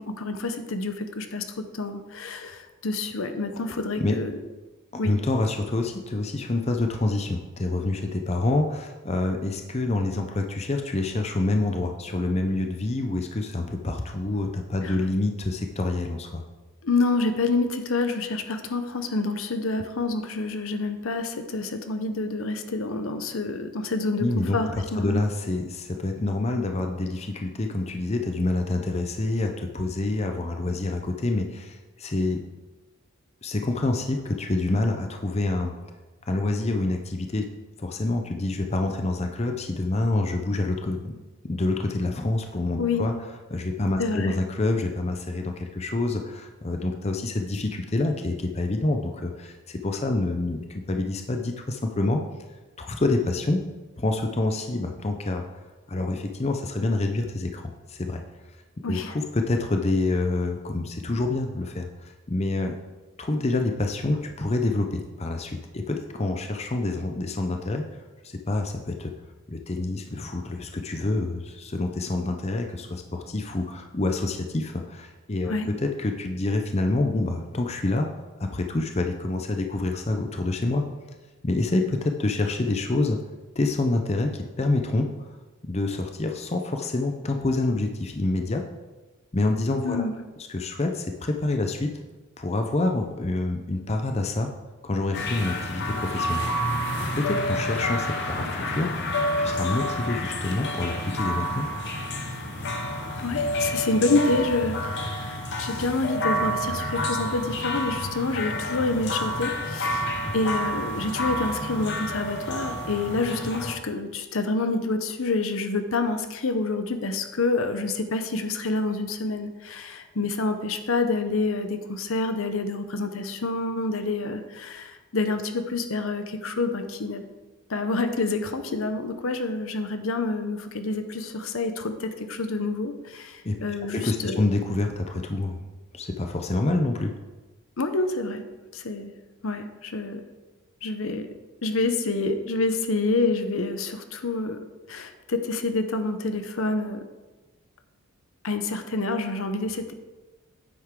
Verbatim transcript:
encore une fois, c'est peut-être dû au fait que je passe trop de temps dessus, ouais. Maintenant, faudrait Mais que en même oui. temps, rassure-toi aussi, tu es aussi sur une phase de transition. Tu es revenu chez tes parents. Heu, est-ce que dans les emplois que tu cherches, tu les cherches au même endroit, sur le même lieu de vie ou est-ce que c'est un peu partout, tu as pas de limite sectorielle en soi? Non, j'ai pas de limite sectorielle, je cherche partout en France, même dans le sud de la France, donc je je j'ai même pas cette, cette envie de de rester dans dans ce dans cette zone de Oui, mais donc à confort partir de finalement. là, c'est ça peut être normal d'avoir des difficultés, comme tu disais, tu as du mal à t'intéresser, à te poser, à avoir un loisir à côté, mais c'est c'est compréhensible que tu aies du mal à trouver un un loisir ou une activité. Forcément, tu te dis: «Je vais pas rentrer dans un club si demain je bouge à l'autre co de l'autre côté de la France pour mon Oui, emploi, heu, je vais pas c'est m'inscrire dans un vrai. club, je vais pas m'insérer dans quelque chose». Heu, donc tu as aussi cette difficulté-là qui est qui est pas évidente, donc heu, c'est pour ça, ne ne culpabilise pas. Dis-toi simplement: trouve-toi des passions, prends ce temps aussi, bah, tant qu'à alors effectivement, ça serait bien de réduire tes écrans, c'est vrai. Mais Oui. trouve peut-être des, heu, comme c'est toujours bien de le faire, mais heu, trouve déjà les passions que tu pourrais développer par la suite et peut-être qu'en cherchant des en des centres d'intérêt, je sais pas, ça peut être le tennis, le foot, le ce que tu veux, heu, selon tes centres d'intérêt, que ce soit sportif ou ou associatif et heu, Ouais. peut-être que tu te dirais finalement: «Bon, bah, tant que je suis là, après tout, je vais aller commencer à découvrir ça autour de chez moi». Mais essaye peut-être de chercher des choses, tes centres d'intérêt qui te permettront de sortir sans forcément t'imposer un objectif immédiat, mais en te disant: «Voilà, Mmh. ce que je souhaite, c'est préparer la suite pour avoir, heu, une parade à ça quand j'aurai fait mon activité professionnelle». Peut-être qu'en cherchant cette parade future, tu seras motivé justement pour l'appliquer dès maintenant. Ouais, ça c'est une bonne idée, je j'ai bien envie de d'investir sur quelque chose un peu différent, mais justement, j'ai toujours aimé chanter et heu, j'ai toujours été inscrite dans un conservatoire et là, justement, c'est que tu tu as vraiment mis le doigt dessus, je je je veux pas m'inscrire aujourd'hui parce que, heu, je sais pas si je serai là dans une semaine. Mais ça m'empêche pas d'aller à des concerts, d'aller à des représentations, d'aller, heu, d'aller un petit peu plus vers, heu, quelque chose, ben, qui n'a pas à voir avec les écrans finalement. Donc ouais, je j'aimerais bien me me focaliser plus sur ça et trouver peut-être quelque chose de nouveau. Et puis Heu, faire quelques juste, sessions de heu découverte après tout, hein, c'est pas forcément mal non plus. ouais, non, c'est vrai. C'est ouais, je je vais je vais essayer je vais essayer et je vais, heu, surtout, heu, peut-être essayer d'éteindre mon téléphone, heu, à une certaine heure. Je j'ai envie d'essayer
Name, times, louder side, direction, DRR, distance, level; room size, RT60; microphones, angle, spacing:
voice 1, 0.0-4.4 5.0-5.1 14.8-14.9 16.8-24.3 24.5-25.2 42.8-43.1 44.0-44.4 58.8-59.1 75.5-75.7 89.8-90.1 103.2-127.2 127.7-134.4 137.8-138.4 138.7-139.1 139.4-140.2 140.8-141.3 141.6-144.6 144.9-147.0 148.4-149.9, left 3 dB, 70° left, 8 dB, 0.8 m, -27 dB
voice 2, 4.9-16.4 24.2-32.4 33.4-35.7 36.3-37.5 37.8-41.1 41.4-43.1 43.5-52.2 52.8-53.6 54.0-55.4 55.9-57.6 57.9-58.2 58.9-62.8 63.2-67.8 68.2-69.1 69.5-75.6 75.8-78.1 78.4-80.8 81.4-83.2 83.5-85.4 85.6-88.7 89.3-90.0 90.5-91.9 92.4-94.5 94.8-96.5 97.1-98.9 99.4-101.7 110.2-110.3 133.4-133.6 133.9-135.6 135.9-137.1, left 2 dB, 30° left, 4 dB, 0.6 m, -27 dB
sound 1, 95.1-113.7, left 1 dB, 55° left, 1.1 m, -29 dB
9.4 x 7.7 x 3.7 m, 1.2 s
head